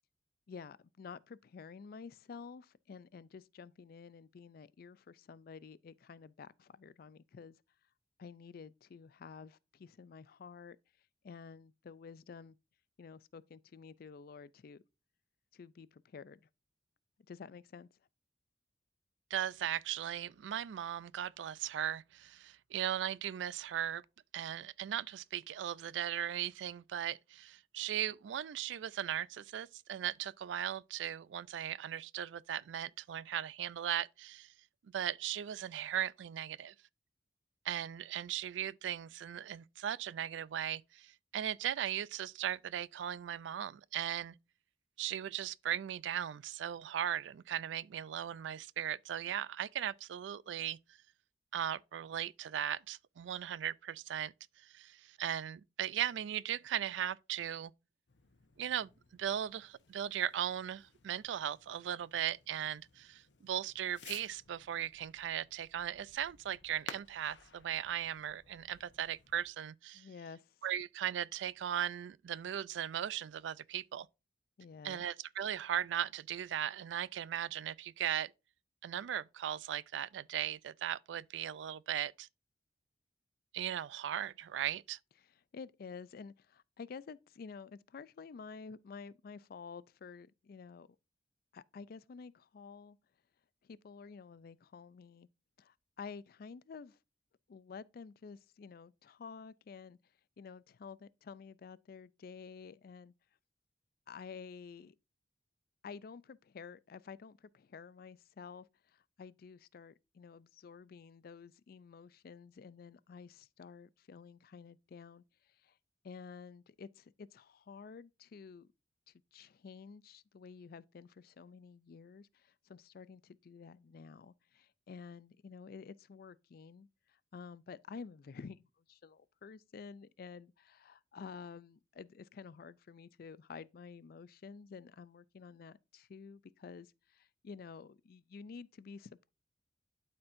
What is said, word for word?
Yeah, not preparing myself and and just jumping in and being that ear for somebody, it kinda backfired on me 'cause I needed to have peace in my heart and the wisdom, you know, spoken to me through the Lord to to be prepared. Does that make sense? Does actually. My mom, God bless her, you know, and I do miss her, b and and not to speak ill of the dead or anything, but she one, she was a narcissist, and that took a while to once I understood what that meant, to learn how to handle that, but she was inherently negative, and and she viewed things in in such a negative way, and it did. I used to start the day calling my mom, and she would just bring me down so hard and kinda make me low in my spirit. So, yeah, I can absolutely, uh, relate to that one hundred percent. And but, yeah, I mean, you do kinda have to, you know, build build your own mental health a little bit and bolster your peace before you can kinda take on it. It sounds like you're an empath the way I am or an empathetic person Yes. where you kinda take on the moods and emotions of other people. And Yes. it's really hard not to do that, and I can imagine if you get a number of calls like that in a day, that that would be a little bit you know, hard, right? It is, and I guess it's, you know, it's partially my my my fault for, you know I I guess when I call people or, you know, when they call me, I kind of let them just, you know, talk and, you know, tell the tell me about their day, and I I don't prepare if I don't prepare myself, I do start, you know, absorbing those emotions, and then I start feeling kinda down, and it's it's hard to to change the way you have been for so many years, so I'm starting to do that now, and, you know, it it's working, um, but I am a very emotional person, and, um, it it's kinda hard for me to hide my emotions, and I'm working on that too because, you know, y you need to be supp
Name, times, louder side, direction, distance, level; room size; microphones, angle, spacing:
voice 1, 0.5-7.6 8.2-10.8 11.2-12.6 13.0-14.8 15.5-16.5 17.3-17.9 69.9-70.6 74.6-75.0 85.2-90.9 91.5-93.0 93.6-95.3 95.6-97.0 97.5-100.0 100.4-103.1 104.1-104.9 105.8-115.8 116.0-118.7 119.3-139.3, left 5 dB, 55° left, 0.4 m, -51 dB
voice 2, 19.3-24.0 24.3-34.5 34.9-36.7 37.7-44.3 45.0-50.8 51.5-54.3 54.6-57.7 58.6-58.9 59.2-70.1 70.6-74.1 74.8-78.3 78.8-82.3 83.5-85.0, right 10 dB, 90° right, 0.3 m, -38 dB
Fireworks, 58.1-69.5, left 6 dB, 85° left, 0.9 m, -56 dB
12.0 x 4.4 x 2.5 m
head